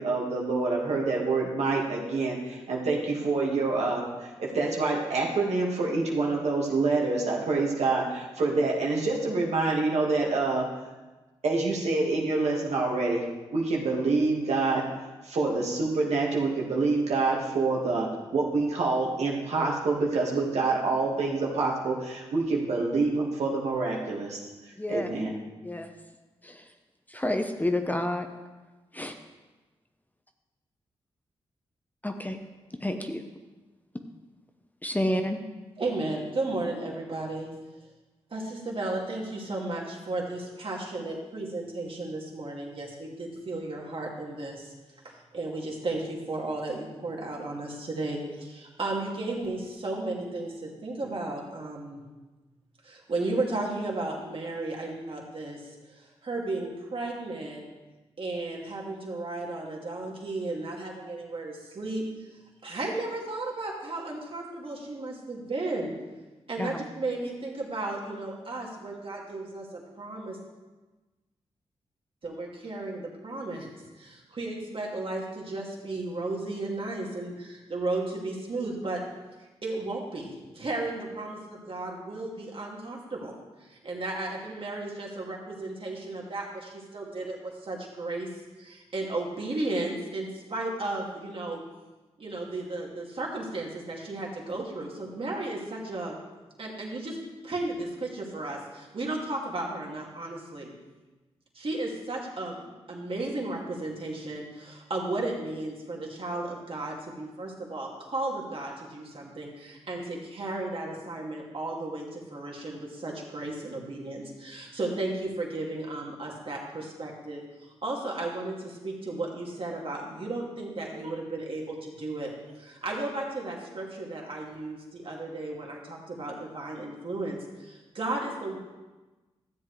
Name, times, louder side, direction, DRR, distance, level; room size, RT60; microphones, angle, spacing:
voice 1, 0.0-10.7 11.4-14.9 15.2-25.4 120.9-121.1, right 3 dB, 70° right, -2 dB, 1.9 m, -27 dB
voice 2, 24.8-25.1 25.6-25.9 26.4-26.7 27.1-28.3 28.9-29.1 32.0-32.4 32.8-33.2 34.8-35.4 66.6-66.8, left 1 dB, 15° left, 5 dB, 0.9 m, -29 dB
voice 3, 35.8-37.5 38.3-44.7 45.0-52.0 52.8-57.6 58.2-62.0 62.6-65.9 66.5-70.4 72.2-73.7 74.0-79.0 79.6-83.3 83.6-88.3 88.6-91.6 92.2-96.1 96.6-97.2 97.4-100.7 101.5-102.6 102.9-128.6, right 2 dB, 50° right, -2 dB, 2.4 m, -34 dB
13.0 x 7.6 x 3.3 m, 1.2 s
supercardioid pair, 45°, 11 cm